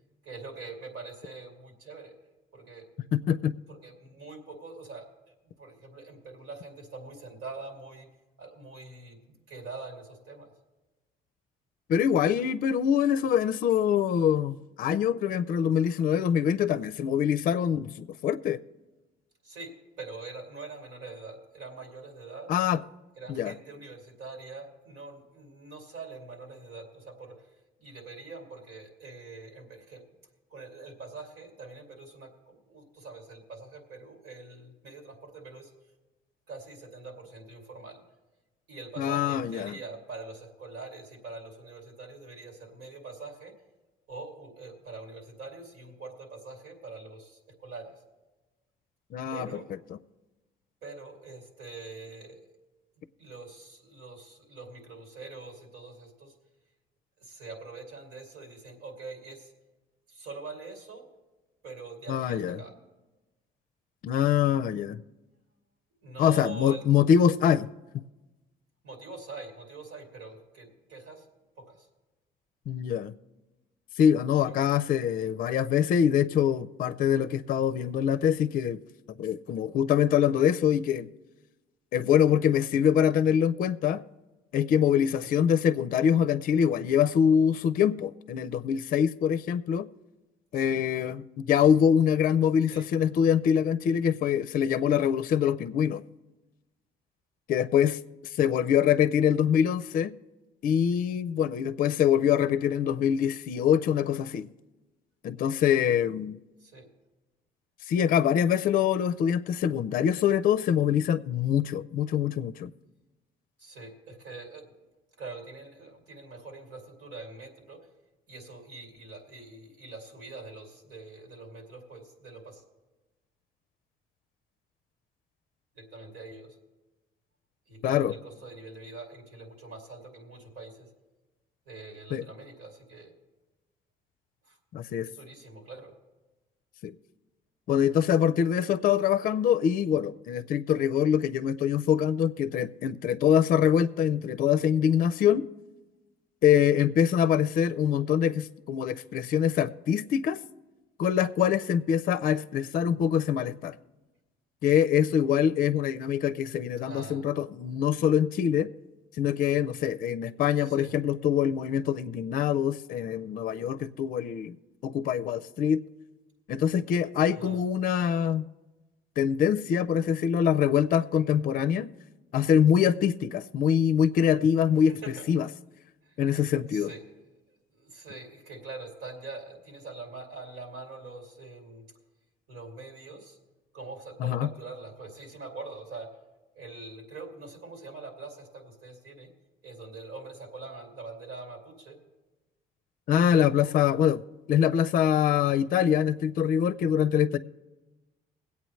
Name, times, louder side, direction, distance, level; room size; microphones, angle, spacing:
voice 1, 0.2-2.1 2.5-2.9 3.7-5.1 5.6-8.1 8.4-10.5 19.4-22.5 23.2-27.4 27.8-30.0 30.5-35.7 36.5-38.0 38.7-43.5 44.1-48.0 49.3-49.7 50.8-52.5 53.2-56.3 57.2-59.5 60.1-61.0 61.6-62.7 66.0-66.8 68.8-71.2 71.6-71.9 74.4-74.7 85.0-85.3 90.5-90.8 92.7-92.9 106.6-106.9 113.6-114.7 115.2-117.8 118.3-122.6 125.7-126.6 127.7-130.9 131.7-133.1 134.4-134.6 135.1-135.9 156.8-157.3 160.6-160.9 167.3-167.6 174.7-175.3 176.0-177.0 177.5-181.8 182.5-183.4 183.7-186.2 186.5-189.3 189.6-192.0 193.5-193.7, right 3 dB, 85° right, 2.5 m, -44 dB
voice 2, 3.1-3.5 11.9-18.6 22.5-22.8 23.3-23.5 39.0-39.8 49.1-49.5 62.1-62.6 64.0-65.0 66.2-67.7 72.7-73.1 74.0-78.8 79.2-81.1 81.9-84.0 84.5-89.9 90.5-96.0 97.5-98.0 98.4-100.1 100.6-104.5 105.2-106.4 107.9-112.7 127.8-128.1 132.1-132.2 134.7-135.1 136.8-136.9 137.7-145.5 146.4-150.4 151.0-153.7 154.6-158.7 159.2-164.6 164.8-165.8 166.5-168.5 169.2-171.9 172.3-175.0 175.3-175.5 176.2-176.9 184.2-184.5 193.1-194.2 194.5-197.4, left 9 dB, 55° left, 0.4 m, -24 dB
22.0 x 8.4 x 3.2 m
cardioid pair, 110°, 17 cm